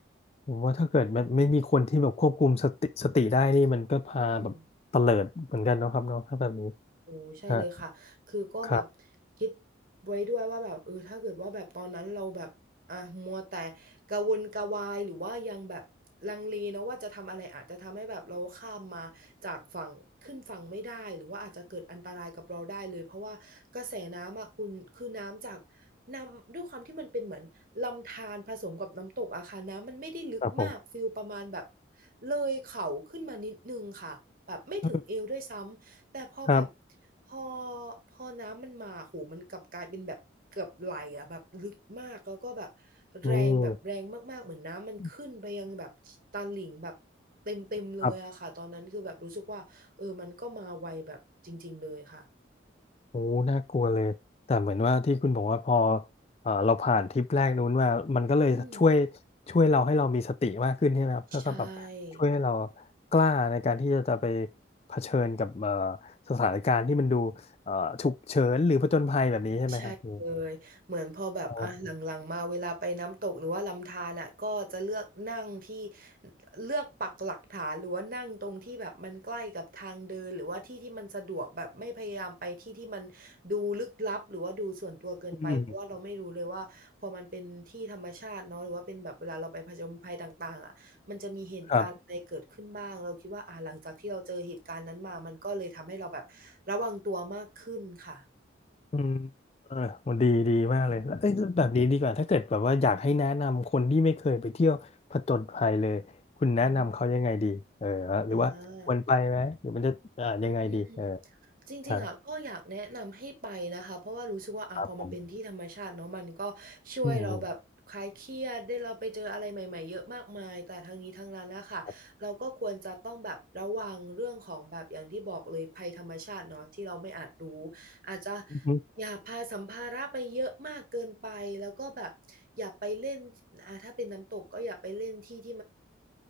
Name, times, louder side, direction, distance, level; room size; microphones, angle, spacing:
voice 1, 0.5-4.5 4.9-6.7 7.5-7.6 8.6-8.8 30.4-30.7 36.5-36.7 43.2-43.7 45.0-45.1 48.0-48.1 53.1-54.2 54.5-56.0 56.4-59.1 59.5-61.9 62.2-62.8 63.1-64.5 64.9-70.2 71.5-71.7 85.4-85.7 91.7-91.9 98.9-99.3 99.7-106.0 106.4-108.6 108.9-111.2 111.9-112.1 114.8-115.1 117.0-117.4 128.7-128.8, left 3 dB, 30° left, 0.3 m, -26 dB
voice 2, 4.1-4.6 7.1-8.9 9.4-9.6 10.0-12.5 12.9-15.8 16.2-25.6 26.1-27.5 27.7-31.7 32.0-34.2 34.5-36.7 37.3-40.2 40.5-42.7 43.1-47.0 47.4-52.2 58.5-58.9 61.4-62.2 69.7-98.2 106.6-107.1 108.3-108.9 110.4-111.1 111.7-117.6 117.9-128.7 129.0-135.6, right 1 dB, 45° right, 1.7 m, -38 dB
10.0 x 4.1 x 3.3 m
head